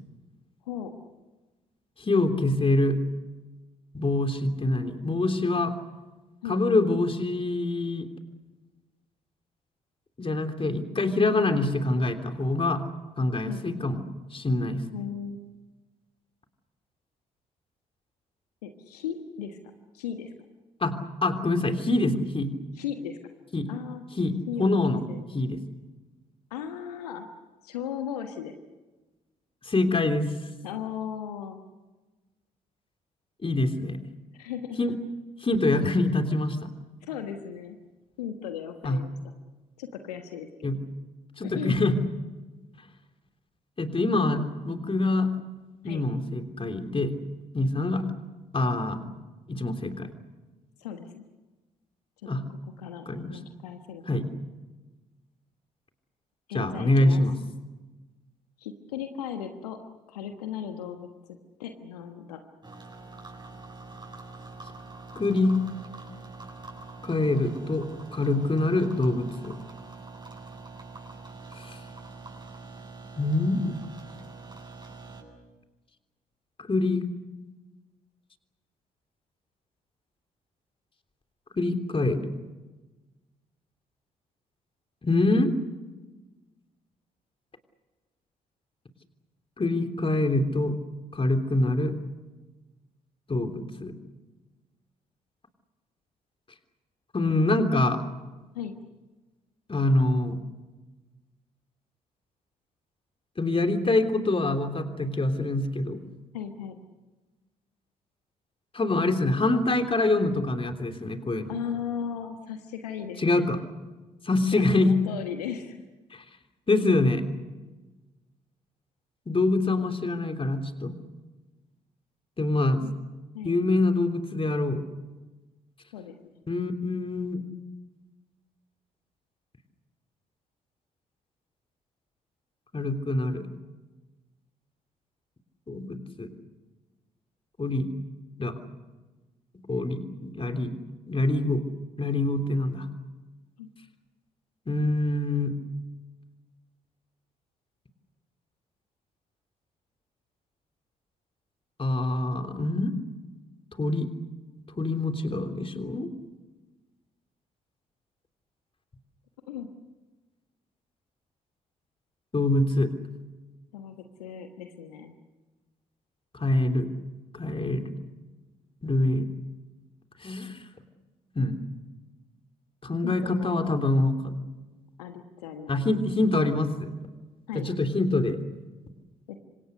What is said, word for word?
火を消せる帽子って何？帽子はかぶる帽子じゃなくて一回ひらがなにして考えた方が考えやすいかもしれないですね。え、火ですか？火ですか？あ、あ、ごめんなさい、火ですね、火。火ですか？火、火、炎の火です。ああ、消防士です。正解です。ああ。いいですね。ヒン、ヒント役に立ちました。そうですね。ヒントで分かりました。ちょっと悔しいですけど。ちょっと悔しい。えっと、今は僕がに問正解で、兄さんがあいち問正解。そうです。ちょっとここから分かりました。はい。じゃあ、お願いします。ひっくり返ると軽くなる動物ってなんだ？ひっくり返ると軽くなる動物。うん？ひっくり繰り返る。ん？ひっくり返ると軽くなる動物。うん、なんか、はい、あの、多分やりたいことは分かった気はするんですけど、はいはい、多分あれですよね、反対から読むとかのやつですよね、こういうの。ああ、察しがいいです、ね。違うか。察しがいい。通りです。ですよね。動物あんま知らないから、ちょっと。でもまあ、はい、有名な動物であろう。そうです。うーん。軽くなる動物。ゴリラ、ゴリ、ラリ、ラリゴ、ラリゴってなんだ？うーん。あー、ん？鳥、鳥も違うでしょ？動物。動物ですね。カエル、カエル、ルエ。うん。考え方は多分分かる。あるっちゃあります。あ、ヒン、ヒントあります？はい、じゃあちょっとヒントで。えっ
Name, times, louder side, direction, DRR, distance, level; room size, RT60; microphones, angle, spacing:
voice 1, 0.6-0.9 6.4-6.6 13.4-13.6 14.9-15.4 18.6-19.6 19.9-20.3 22.7-23.2 23.7-24.0 24.5-24.7 25.1-25.3 26.5-27.3 27.6-28.5 30.6-31.6 34.3-35.0 37.0-37.8 38.2-39.3 39.8-40.7 41.4-41.8 45.8-46.0 50.8-51.2 52.2-52.3 52.8-54.0 56.5-57.2 58.6-59.8 60.1-62.4 98.5-98.7 106.3-106.8 111.5-113.5 114.5-115.8 122.8-122.9 123.3-123.5 125.9-126.2 143.6-143.7 159.5-159.7 163.7-165.1 173.0-173.5 175.0-175.8 177.5-177.7 179.3-179.4, left 8 dB, 80° left, 7 dB, 1.3 m, -36 dB
voice 2, 2.0-3.0 3.9-5.7 6.5-8.1 10.2-12.8 13.2-14.0 14.3-14.8 20.8-20.9 21.2-22.5 23.5-23.7 24.2-24.3 24.6-25.0 25.3-25.6 29.7-30.3 33.4-34.0 34.8-34.9 35.4-36.7 38.8-39.0 40.6-40.8 41.4-42.0 43.8-45.3 45.8-47.1 47.5-48.1 48.5-49.1 49.5-50.1 52.3-52.4 53.1-53.4 54.1-54.2 56.5-57.4 65.1-65.6 67.0-69.5 71.6-71.8 73.2-73.6 76.7-77.1 81.6-82.3 85.0-85.5 89.6-90.8 91.1-92.0 93.3-93.9 97.1-98.0 99.7-100.4 103.4-106.0 108.7-111.5 113.2-113.6 114.2-114.9 116.1-116.2 116.7-117.3 119.3-121.0 122.4-122.8 123.4-124.8 126.5-127.4 132.7-133.5 135.7-136.3 137.6-137.9 138.4-138.6 139.5-140.7 141.1-141.6 142.0-142.9 144.7-145.6 151.8-152.9 153.8-154.1 154.8-156.1 162.3-162.9 166.3-166.9 167.3-167.9 168.8-169.3 170.2-170.6 171.3-171.6 172.8-174.3 175.7-177.0 177.5-178.4, left 2 dB, 30° left, 7 dB, 3.4 m, -25 dB
sound 1, 62.6-75.2, right 3 dB, 20° right, 7.4 m, -44 dB
28.5 x 25.5 x 6.6 m, 1.2 s
figure-of-eight pair, 45°, 20 cm